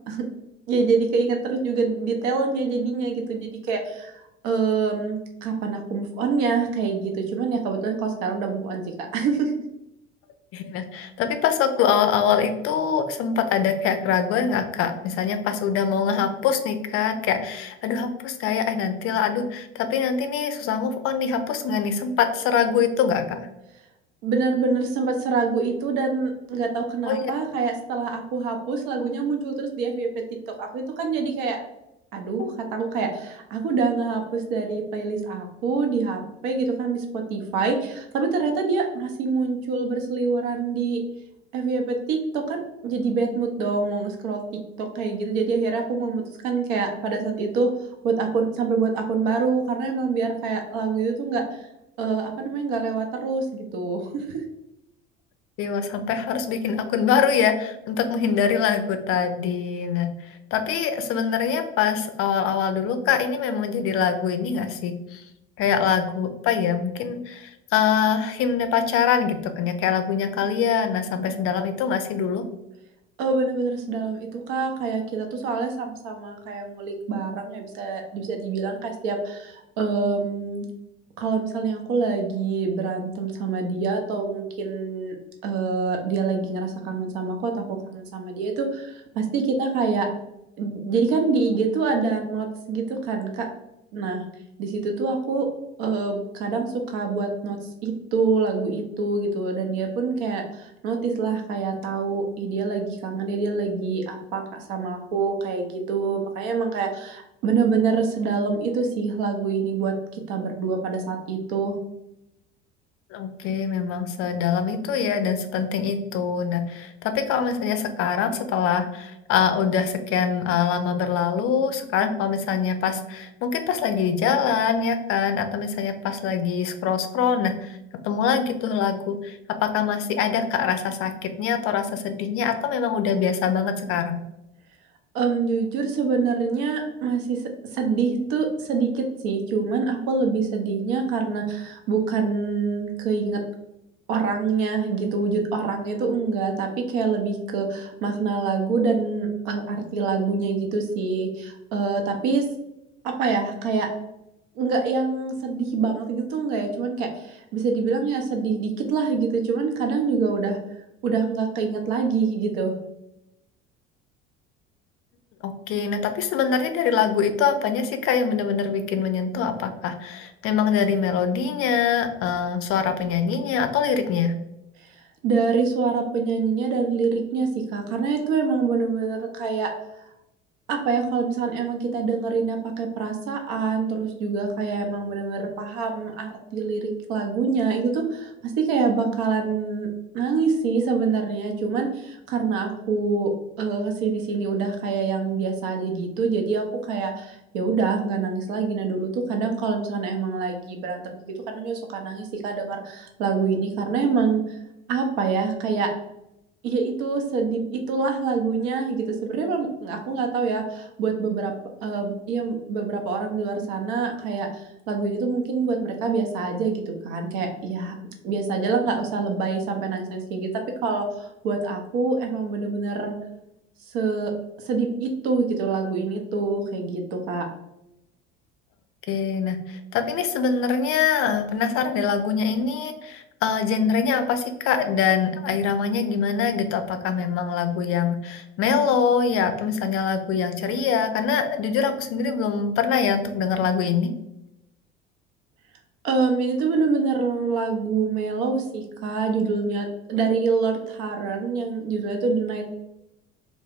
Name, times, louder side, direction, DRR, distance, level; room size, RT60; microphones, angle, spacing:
voice 1, 0.7-9.5 24.2-30.1 30.6-31.6 32.1-41.0 41.5-47.7 48.0-51.4 52.0-54.4 73.2-80.7 81.2-85.1 85.4-90.1 90.6-93.5 93.9-94.2 94.6-95.5 95.8-109.9 110.3-111.7 135.1-137.4 137.7-143.4 144.1-152.4 153.0-153.9 154.6-160.6 161.0-162.7 175.2-179.7 180.7-189.9 190.1-193.3 193.6-204.4 204.9-205.9 206.6-211.5 211.8-217.9 218.2-220.5 220.8-223.2 223.9-224.3 224.6-227.4 246.0-252.6, right 4 dB, 60° right, 3 dB, 0.7 m, -25 dB
voice 2, 10.5-23.5 27.1-27.3 32.4-32.5 55.6-60.1 60.5-65.2 65.6-72.4 113.1-127.8 128.0-134.2 165.4-174.3 229.1-244.1, left 7 dB, 45° left, 8 dB, 0.4 m, -24 dB
2.2 x 2.0 x 3.4 m, 0.87 s
hypercardioid pair, 65°, 33 cm